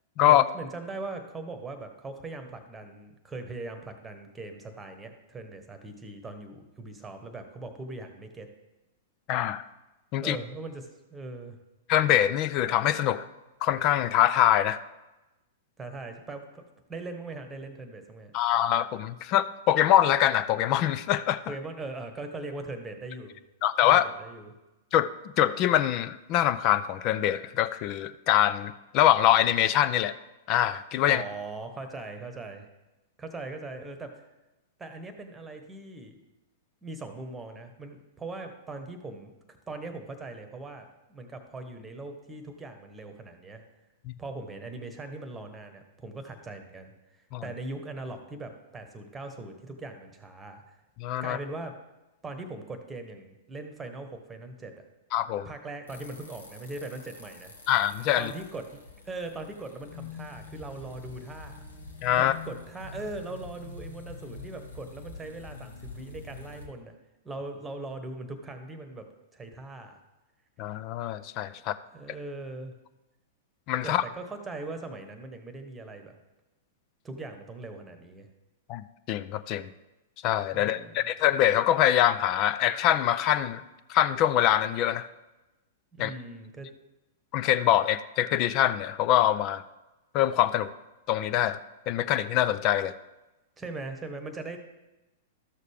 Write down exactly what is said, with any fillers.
ก็เหมือนเหมือนจำได้ว่าเขาบอกว่าแบบเขาพยายามผลักดันเคยพยายามผลักดันเกมสไตล์เนี้ย Turn Based อาร์ พี จี ตอนอยู่ Ubisoft แล้วแบบเขาบอกผู้บริหารไม่เก็ตอ่าจริงๆว่ามันจะเออ Turn Based นี่คือทำให้สนุกค่อนข้างท้าทายนะท้าทายแป๊บได้เล่นบ้างไหมฮะได้เล่น Turn Based บ้างไหมอ่าผมโปเกมอนแล้วกันนะโปเกมอนโปเกมอนเออเออก็ก็เรียกว่า Turn Based ได้อยู่แต่ว่าจุดจุดที่มันน่ารำคาญของเทิร์นเบสก็คือการระหว่างรอแอนิเมชันนี่แหละอ่าคิดว่ายังอ๋อเข้าใจเข้าใจเข้าใจเข้าใจเออแต่แต่อันนี้เป็นอะไรที่มีสองมุมมองนะมันเพราะว่าตอนที่ผมตอนนี้ผมเข้าใจเลยเพราะว่าเหมือนกับพออยู่ในโลกที่ทุกอย่างมันเร็วขนาดนี้พอผมเห็นแอนิเมชันที่มันรอนานเนี่ยผมก็ขัดใจเหมือนกันแต่ในยุคอนาล็อกที่แบบแปดสิบ เก้าสิบที่ทุกอย่างมันช้ากลายเป็นว่าตอนที่ผมกดเกมอย่างเล่น Final หก Final เจ็ดอ่ะภาคแรกตอนที่มันเพิ่งออกนะไม่ใช่ Final เจ็ดใหม่นะอ่าไม่ใช่ตอนที่กดเออตอนที่กดแล้วมันทำท่าคือเรารอดูท่ากดท่าเออเรารอดูไอ้มนต์อสูรที่แบบกดแล้วมันใช้เวลาสามสิบวิในการไล่มนต์อ่ะเราเรารอดูมันทุกครั้งที่มันแบบใช้ท่าอ่าใช่ครับเออมันแต่ก็เข้าใจว่าสมัยนั้นมันยังไม่ได้มีอะไรแบบทุกอย่างมันต้องเร็วขนาดนี้จริงครับจริงใช่แต่เดี๋ยวนี้เทิร์นเบสเขาก็พยายามหาแอคชั่นมาขั้นขั้นช่วงเวลานั้นเยอะนะอย่างคุณเคนบอก Expedition เนี่ยเขาก็เอามาเพิ่มความสนุกตรงนี้ได้เป็นเมคานิกที่น่าสนใจเลยใช่ไหมใช่ไหมมันจะได้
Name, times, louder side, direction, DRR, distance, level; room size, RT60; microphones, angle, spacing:
voice 1, 0.2-8.5 10.2-11.6 15.8-16.6 16.9-18.3 21.5-23.4 23.8-24.5 31.1-32.7 33.2-34.2 34.8-36.1 36.8-39.3 39.7-43.6 44.2-46.9 47.4-50.8 51.2-51.7 52.2-54.8 55.4-57.5 58.1-61.6 62.1-66.9 67.2-69.1 69.3-70.0 71.6-71.7 71.9-72.7 73.8-76.2 77.0-78.3 80.5-81.1 85.9-86.7 93.6-94.6, right 2 dB, 15° right, 6 dB, 1.2 m, -40 dB
voice 2, 9.3-9.6 10.1-10.4 11.9-13.2 13.6-14.8 18.3-21.4 23.6-24.0 24.9-25.1 25.4-30.1 30.5-31.2 47.3-47.4 51.0-51.4 55.1-55.5 57.7-58.3 62.0-62.3 70.6-71.7 73.7-74.0 78.7-79.7 80.2-83.6 83.9-85.1 86.0-86.1 87.3-89.6 90.1-90.7 91.1-91.6 91.9-92.9, left 12 dB, 40° left, 13 dB, 0.4 m, -24 dB
sound 1, 55.9-66.7, left 4 dB, 85° left, 1.5 m, -45 dB
13.0 x 6.5 x 3.5 m, 1.0 s
figure-of-eight pair, 105°, 0 cm